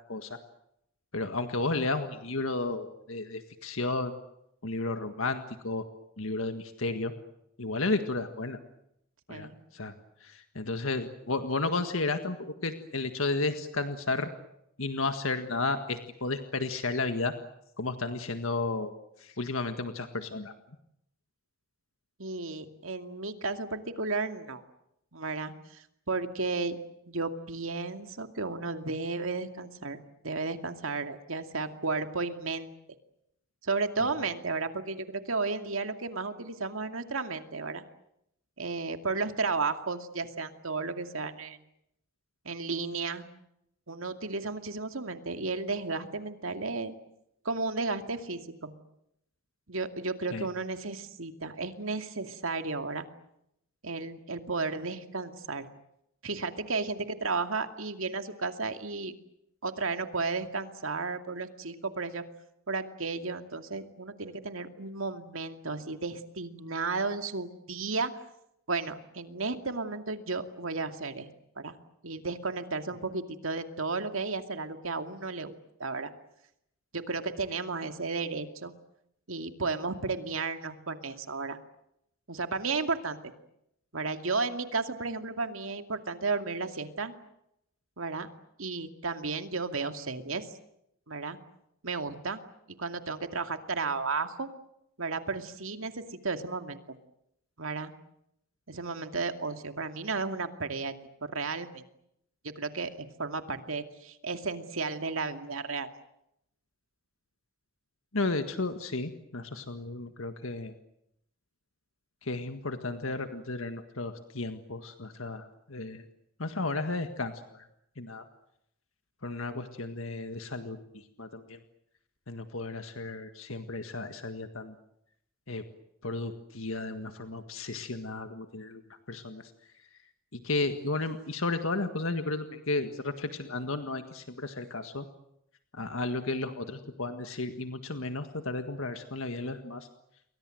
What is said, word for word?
cosa. Pero aunque vos leas un libro de, de ficción, un libro romántico, un libro de misterio, igual la lectura es buena, ¿verdad? Sí. O sea, entonces, vos, vos no considerás tampoco que el hecho de descansar y no hacer nada es tipo desperdiciar la vida, como están diciendo últimamente muchas personas, ¿no? Y en mi caso particular, no, ¿verdad? Porque yo pienso que uno debe descansar, debe descansar, ya sea cuerpo y mente. Sobre todo Ujú. mente, ¿verdad? Porque yo creo que hoy en día lo que más utilizamos es nuestra mente, ¿verdad? Eh, por los trabajos, ya sean todo lo que sean en, en línea, uno utiliza muchísimo su mente y el desgaste mental es como un desgaste físico. Yo, yo creo que Sí. uno necesita, es necesario ahora el, el poder descansar. Fíjate que hay gente que trabaja y viene a su casa y otra vez no puede descansar por los chicos, por ello, por aquello. Entonces uno tiene que tener un momento así destinado en su día. Bueno, en este momento yo voy a hacer esto, ¿verdad? Y desconectarse un poquitito de todo lo que hay y hacer algo que a uno le gusta, ¿verdad? Yo creo que tenemos ese derecho y podemos premiarnos con eso ahora. O sea, para mí es importante, ¿verdad? Yo en mi caso, por ejemplo, para mí es importante dormir la siesta, ¿verdad? Y también yo veo series, ¿verdad? Me gusta. Y cuando tengo que trabajar, trabajo, ¿verdad? Pero sí necesito ese momento, ¿verdad? Ese momento de ocio. Para mí no es una pérdida de tiempo, realmente. Yo creo que forma parte esencial de la vida real. No, de hecho, sí, tienes razón. Creo que, que es importante de repente tener nuestros tiempos, nuestras, eh, nuestras horas de descanso, ¿verdad? Que nada, por una cuestión de, de salud misma también, de no poder hacer siempre esa, esa vida tan eh, productiva de una forma obsesionada como tienen algunas personas. Y que, y bueno, y sobre todas las cosas, yo creo también que reflexionando no hay que siempre hacer caso a, a lo que los otros te puedan decir y mucho menos tratar de compararse con la vida de los demás,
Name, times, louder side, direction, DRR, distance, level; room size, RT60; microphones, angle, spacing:
voice 1, 1.1-4.1 4.6-5.8 6.2-7.1 7.6-8.6 9.3-9.9 10.2-14.3 14.8-17.3 17.8-18.9 19.2-20.6 50.3-50.5 108.1-110.7 112.2-116.0 116.4-117.7 118.0-118.3 119.2-120.8 121.2-121.6 122.3-124.7 125.5-125.6 126.0-128.8 129.1-129.5 130.3-135.1 135.7-139.9, left 3 dB, 70° left, 8 dB, 1.8 m, -33 dB
voice 2, 22.2-24.6 25.1-26.8 27.1-30.0 30.2-32.7 33.6-37.8 38.6-41.6 42.4-43.3 43.9-46.9 47.4-48.7 49.7-53.1 53.8-55.7 56.2-59.1 59.6-62.2 62.7-68.1 68.7-71.3 71.6-71.8 72.0-76.1 76.9-78.7 79.3-81.6 82.3-83.3 83.9-87.1 88.0-88.3 88.6-90.5 91.1-91.4 91.8-92.4 92.8-94.5 95.0-96.8 97.6-97.9 98.7-100.9 101.3-101.8 102.4-105.9, right 3 dB, 70° right, 7 dB, 2.4 m, -33 dB
30.0 x 23.5 x 7.8 m, 0.79 s
head